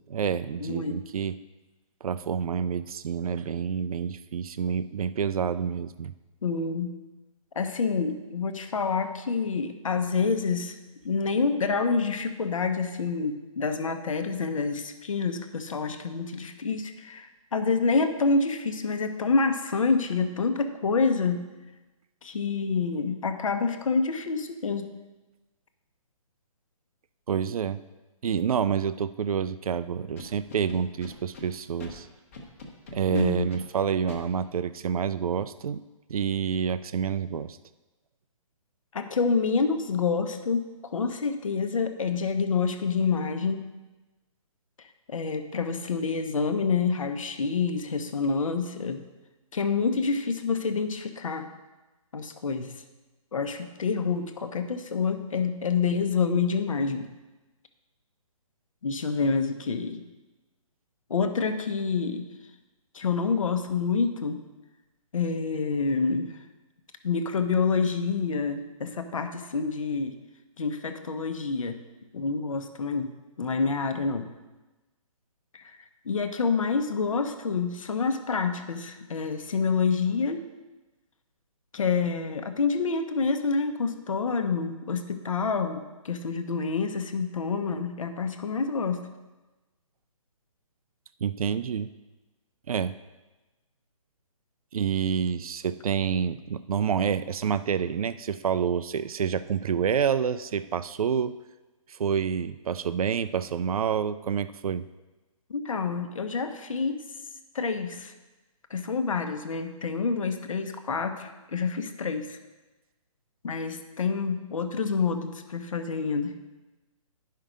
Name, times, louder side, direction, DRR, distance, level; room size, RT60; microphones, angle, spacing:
voice 1, 0.0-1.4 2.0-6.1 27.3-27.8 28.2-32.1 32.9-35.8 36.1-37.6 91.2-91.9 92.7-92.9 94.7-101.3 101.9-104.9, right 7 dB, 80° right, 14 dB, 0.5 m, -28 dB
voice 2, 0.6-1.0 6.4-6.9 7.5-10.8 11.0-21.4 22.2-24.9 33.1-33.4 38.9-43.7 45.1-49.0 49.5-51.5 52.1-52.7 53.3-57.1 58.8-60.1 61.1-62.3 62.9-64.4 65.1-66.3 67.0-70.2 70.6-71.8 72.1-74.3 75.5-75.6 76.0-80.5 81.7-89.1 105.5-107.0 107.5-108.1 108.7-112.4 113.4-116.3, left 5 dB, 65° left, 8 dB, 1.0 m, -27 dB
Scratching (performance technique), 30.2-31.5 31.8-31.9 32.3-33.6 34.1-34.2, left 3 dB, 25° left, 1.0 m, -41 dB
11.0 x 5.6 x 5.1 m, 1.1 s
hypercardioid pair, 175°, 18 cm